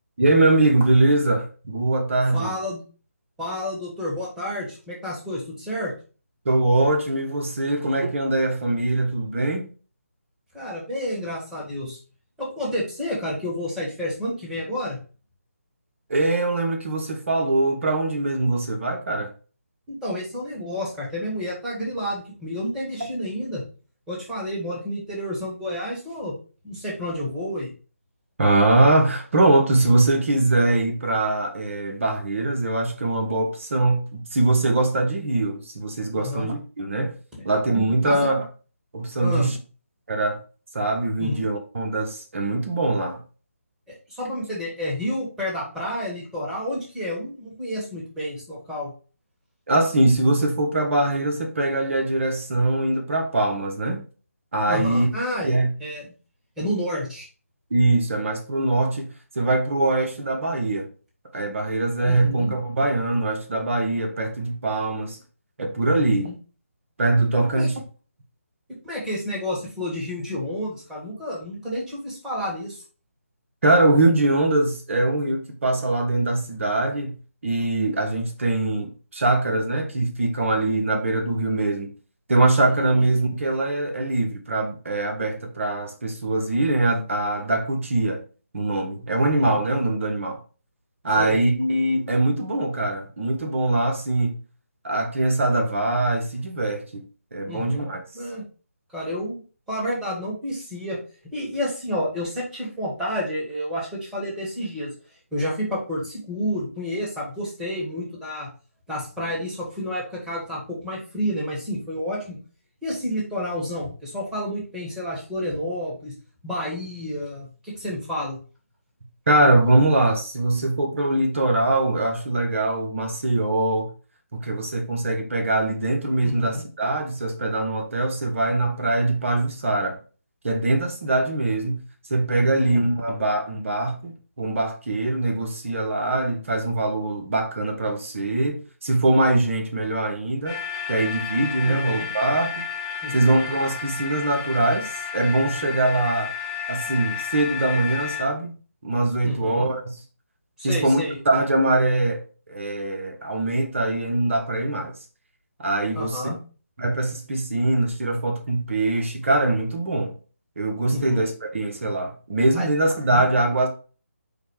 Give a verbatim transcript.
E aí, meu amigo, beleza? Boa tarde. Fala, fala, doutor. Boa tarde. Como é que tá as coisas? Tudo certo? Tô ótimo. E você? Como é que anda aí a família? Tudo bem? Cara, bem, graças a Deus. Eu contei pra você, cara, que eu vou sair de férias semana que vem agora. É, eu lembro que você falou. Pra onde mesmo você vai, cara? Então, esse é o negócio, cara. Até minha mulher tá grilada aqui comigo. Eu não tenho destino ainda. Eu te falei, moro aqui no interiorzão do Goiás, tô, não sei pra onde eu vou, aí. Ah, pronto. Se você quiser ir para Barreiras, eu acho que é uma boa opção. Se você gostar de Rio, se vocês gostam de Aham. Rio, né? Lá tem Assim, muita opção de ah, chácara, sabe? O Rio de uhum. Ondas é muito bom lá. É, só pra me entender, é Rio, perto da praia, litoral? Onde que é? Eu não conheço muito bem esse local. Assim, se você for para Barreiras, você pega ali a direção indo para Palmas, né? Aham. Aí. Ah, é, é, é no norte. Isso, é mais para o norte, você vai para o oeste da Bahia. É, Barreiras é Uhum. Côncavo Baiano, oeste da Bahia, perto de Palmas, é por ali, perto do E como é, Tocantins. E como é que é esse negócio que você falou de Rio de Ondas, cara? Nunca, nunca nem tinha ouvido falar nisso. Cara, o Rio de Ondas é um rio que passa lá dentro da cidade e a gente tem chácaras, né, que ficam ali na beira do rio mesmo. Tem uma chácara mesmo que ela é, é livre, pra, é aberta para as pessoas irem, a, a da cutia, o nome. É um animal, né, o nome do animal. Sei. Aí é muito bom, cara. Muito bom lá, assim. A criançada vai, se diverte. É bom Uhum. demais. É, cara, eu, para a verdade, não conhecia. E, e assim, ó, eu sempre tive vontade, eu acho que eu te falei até esses dias. Eu já fui para Porto Seguro, conheço, sabe? Gostei muito da, das praias ali, só que fui numa época que a água tava um pouco mais fria, né? Mas sim, foi ótimo. E assim, litoralzão? O pessoal fala muito bem, sei lá, de Florianópolis, Bahia. O que que você me fala? Cara, vamos lá. Se você for para o litoral, eu acho legal Maceió, porque você consegue pegar ali dentro mesmo da Uhum. cidade, se hospedar no hotel, você vai na praia de Pajuçara, que é dentro da cidade mesmo. Você pega ali Uhum. uma ba- um barco, com um barqueiro, negocia lá, ele faz um valor bacana para você. Se for mais gente, melhor ainda, que aí divide, né, o valor Uhum. do barco. Vocês vão Uhum. para umas piscinas naturais. É bom chegar lá assim, cedo da manhã, sabe? Umas oito Uhum. horas. Se Sei, for muito sei. tarde, a maré é, aumenta aí não dá para ir mais. Aí você Aham. vai para essas piscinas, tira foto com peixe. Cara, é muito bom. Eu gostei da Uhum. experiência lá. Mesmo Mas, dentro da cidade, a água.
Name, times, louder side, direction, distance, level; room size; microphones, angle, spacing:
voice 1, 0.2-2.5 6.4-9.7 16.1-19.3 28.4-37.1 37.4-38.4 38.9-39.6 40.1-40.4 40.7-43.2 49.7-54.0 54.5-55.1 55.4-55.7 57.7-59.1 59.3-60.9 61.3-65.2 65.6-66.3 67.0-67.8 73.6-77.1 77.4-81.9 82.3-88.2 88.5-90.4 91.0-94.4 94.8-97.0 97.3-98.0 119.3-123.9 124.3-130.0 130.4-131.8 132.1-140.6 140.9-142.6 143.1-146.3 146.7-148.5 148.8-149.9 150.6-154.9 155.6-156.2 156.8-160.1 160.6-163.7, right 2 dB, 60° right, 0.9 m, -22 dB
voice 2, 2.3-2.9 3.4-5.9 10.5-12.0 12.4-15.0 19.9-23.6 24.1-26.4 26.6-27.7 36.2-36.5 37.9-38.3 39.2-39.5 41.2-41.4 44.1-48.9 54.7-56.1 56.6-57.3 62.0-62.5 65.9-66.3 67.5-67.7 68.8-72.8 82.6-83.0 89.2-89.5 91.2-91.4 97.5-98.4 98.9-99.4 99.7-101.0 101.3-104.9 105.3-108.5 108.9-112.4 112.8-116.2 116.4-118.4 126.2-126.6 132.4-132.8 141.7-142.1 143.0-143.4 149.2-149.7 150.6-151.2 155.9-156.4 160.9-161.2 162.5-162.7 163.1-163.3, left 1 dB, 5° right, 1.2 m, -30 dB
sound 1, 140.5-148.2, left 7 dB, 25° left, 0.9 m, -32 dB
5.0 x 2.1 x 4.6 m
figure-of-eight pair, 155°, 8 cm